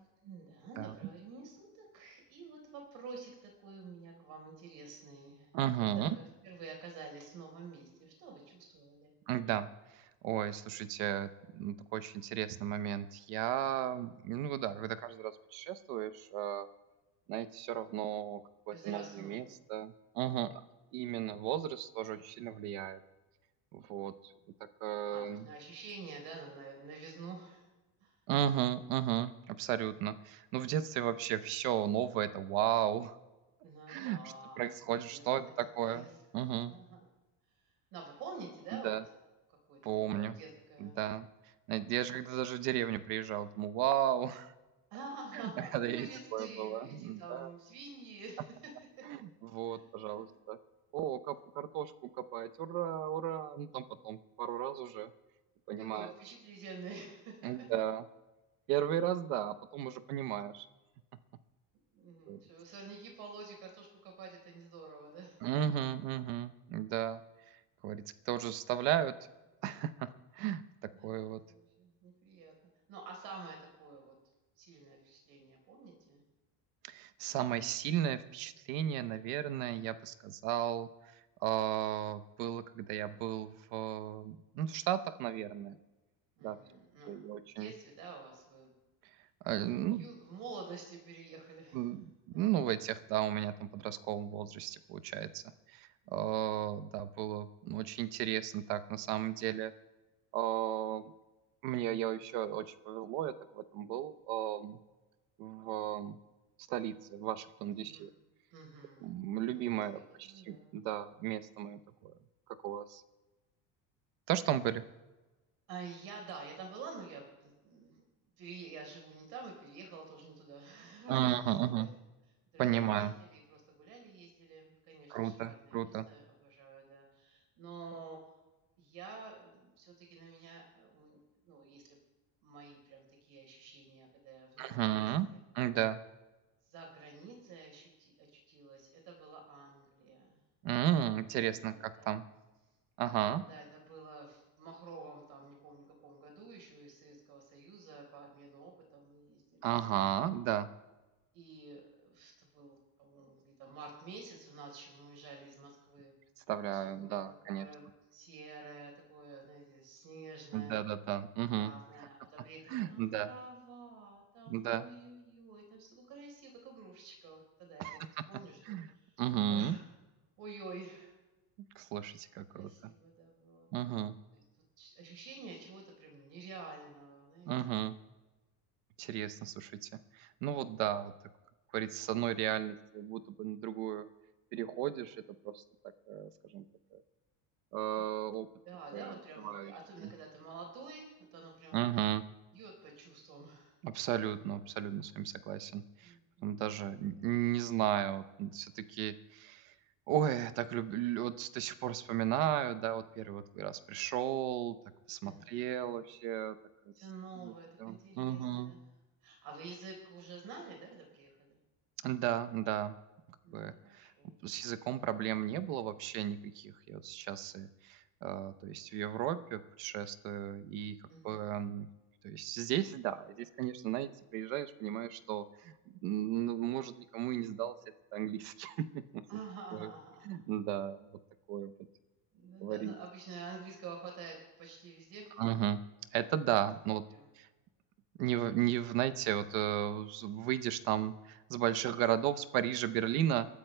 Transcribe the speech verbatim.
Да, Да. доброго времени суток. И вот вопросик такой у меня к вам интересный. Когда Мгм. вы впервые оказались в новом месте, что вы чувствовали? Да. Ой, слушайте, м, такой очень интересный момент. Я, ну да, когда каждый раз путешествуешь, а, знаете, все равно какое-то новое Взрослеешь. место. Мгм. Именно возраст тоже очень сильно влияет. Вот. И так, А, то есть эм на ощущения, да, на на новизну? Мгм, мгм. Абсолютно. Ну, в детстве вообще все новое — это вау! Ну Что да, происходит? Что это особенно такое? интерес. Мгм. Ага. Ну, а вы помните, да, вот Да. какое-то такое Помню. детское? Да. Э, я же когда даже в деревню приезжал, думаю: «Вау!» Да, и такое Курицы, было. эти М-да. там свиньи. Вот, пожалуйста. О, кап картошку копать. Ура, ура! Ну, там потом пару раз уже Такое понимаешь. впечатлительное. М-да. Первый раз, да, а потом уже понимаешь, как Мгм. Что говорится. сорняки полоть и картошку копать — это не здорово, да? Мгм, мгм. Да, как говорится, тоже вставляют. Такое вот. Это очень неприятно. Ну, а самое такое вот сильное впечатление помните? Самое сильное впечатление, наверное, я бы сказал, а, было, когда я был в, ну, в Штатах, наверное. Да, Мгм. Ну, всё-таки я в очень, детстве, да, у вас вы а, в ну, ю в молодости переехали? м, ну, в этих, да, у меня там подростковом возрасте, получается. А, да, было очень интересно так, на самом деле. А, мне я еще очень повезло, я так в этом был, ам, в столице, в Вашингтон, Ди Си. Мгм. Мгм. М, Ну, любимое интересно, почти, да. да, место мое такое. Как у вас? Тоже там были? А я, да, я там была, но я т м, перее я живу не там и переехала тоже не туда. Мгм, мгм. Вот. Друзья Понимаю. ездили и просто гуляли, ездили. Конечно, Круто, шикарное круто. место, обожаю, да. Но я, все таки на меня, э, у ну, если мои прям такие ощущения, когда я в новом Мгм. месте Да. за границей ощути очутилась, это была Англия. М, интересно, как там? Да. Ага. Да, это было в махровом, там, не помню каком году, еще из Советского Союза, по обмену опытом мы ездили. Ага, да. И, э, это был, по-моему, где-то март месяц у нас еще, мы уезжали из Москвы. Все Представляю, было да, такое конечно. серое, такое, знаете, снежное, Да-да-да. Мгм. классное. А там летом там Да, трава, там да. ой-ой-ой, там всё такое красиво, как игрушечка. Вот тогда я вот помню, что ой, Мгм. ой-ой, Слушайте, как круто. красиво, да, было. Мгм. То есть вот ч ощущение чего-то прям нереального, знаете. Мгм. Интересно, слушайте. Ну вот да, вот так, как говорится, с одной реальности будто бы на другую переходишь. Это просто так, э, скажем так, э, э, опыт Да, да, такой вот прям, э, особенно открывающий. когда ты молодой, вот оно прям Мгм. бьет по чувствам. Абсолютно, абсолютно с вами согласен. Потом Мгм. даже н не знаю, вот, всё-таки, ой, я так люблю, вот до сих пор вспоминаю, да, вот первый вот раз пришел, так посмотрел вообще, так Всё красиво новое, так всё. Мгм. интересно. А вы язык уже знали, да, когда приехали? Да, да, как бы Да, вот. с языком проблем не было вообще никаких. Я вот сейчас, и, а, то есть в Европе путешествую, и как бы, Мгм. м, то есть здесь, да, здесь, конечно, знаете, приезжаешь, понимаешь, что, м, ну, может, никому и не сдался этот английский зачастую. Да, вот такое вот, Ну да, ну, говорится. обычно английского хватает почти везде. Мгм. Это да, но вот Прям. не в не в знаете, вот, э, з выйдешь там с больших городов, с Парижа, Берлина.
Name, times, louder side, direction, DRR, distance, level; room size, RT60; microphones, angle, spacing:
voice 1, 0.2-5.5 5.8-9.1 13.6-14.0 18.7-19.7 25.1-27.7 28.0-28.2 33.6-36.1 36.4-37.1 37.5-39.0 39.5-41.0 44.9-49.2 49.6-50.3 55.8-57.7 61.9-65.5 70.9-72.5 72.9-74.1 74.6-76.2 86.4-87.2 87.5-88.7 89.5-91.9 96.0-96.6 107.7-108.2 108.5-109.1 109.5-110.9 115.7-118.0 118.4-121.9 122.5-128.2 128.8-131.2 131.4-132.0 132.4-135.4 136.6-140.4 141.7-142.2 143.0-149.8 151.3-156.1 156.7-157.8 158.1-160.8 161.5-168.0 168.3-168.6 168.9-169.2 169.5-169.8 170.4-171.1 172.5-173.8 174.3-174.4 174.8-177.8 188.0-188.1 188.6-191.8 192.5-193.8 196.0-196.7 205.2-206.0 206.9-208.8 209.2-211.6 213.4-214.9 221.1-221.7 229.3-230.3 232.3-235.4 237.1-237.3, right 4 dB, 70° right, 2 dB, 4.2 m, -50 dB
voice 2, 5.5-6.2 9.3-9.7 9.9-16.7 17.3-18.4 18.7-20.5 20.9-23.0 23.7-24.3 24.8-25.4 28.3-33.2 33.9-34.2 34.6-36.1 36.3-36.7 38.7-39.0 39.8-40.4 40.8-41.3 41.7-44.5 45.6-47.5 49.1-50.6 50.9-55.1 55.7-56.1 57.4-58.0 58.7-60.7 62.3-62.4 65.4-67.2 67.8-69.1 69.6-70.1 70.4-70.6 71.0-71.4 76.8-80.9 81.4-85.8 86.4-86.6 87.1-87.7 89.4-90.0 91.7-92.0 92.3-95.4 95.7-99.7 100.3-101.1 101.6-104.8 105.4-106.2 106.7-108.1 109.0-112.1 112.6-113.0 114.3-114.8 121.1-121.9 122.6-123.1 125.1-126.1 134.6-135.3 135.5-136.0 140.6-142.2 143.0-143.4 149.6-150.7 156.5-157.7 160.5-161.7 162.7-163.3 164.5-164.9 167.8-168.0 168.7-168.9 169.2-169.8 171.8-172.9 173.7-174.2 177.5-177.9 179.0-181.1 181.7-184.1 184.5-185.2 185.5-185.6 186.1-186.6 186.9-187.0 187.7-188.5 188.9-189.1 189.4-189.7 190.0-190.1 191.7-192.2 193.8-196.1 196.4-199.7 200.1-204.7 205.1-206.6 207.4-207.5 207.8-208.7 212.0-213.0 213.5-214.1 214.4-221.0 221.2-221.9 222.2-227.7 228.1-229.2 229.7-229.9 230.3-231.1 231.5-231.7 232.6-232.9 235.4-235.8 236.1-237.0 237.4-237.5 238.2-243.5, right 12 dB, 85° right, 12 dB, 0.8 m, -35 dB
29.0 x 13.5 x 2.2 m, 1.1 s
cardioid pair, 170°, 37 cm